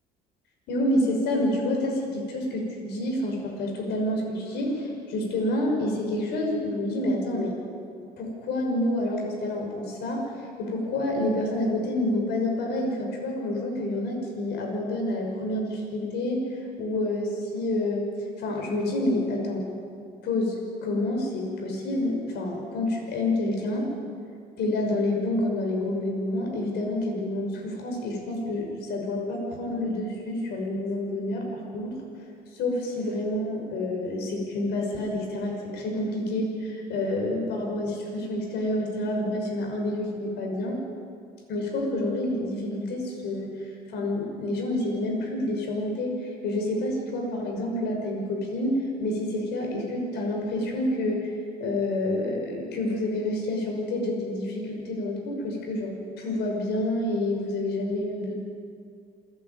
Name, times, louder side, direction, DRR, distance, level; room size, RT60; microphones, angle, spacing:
voice 1, 0.7-7.6 8.2-10.2 10.6-18.0 18.4-19.6 20.2-20.5 20.8-23.9 24.6-32.0 32.5-40.8 41.5-51.3 51.6-55.9 56.2-58.3, left 1 dB, 80° left, 1 dB, 5.9 m, -28 dB
28.0 x 11.0 x 9.4 m, 2.4 s
cardioid pair, 110°, 17 cm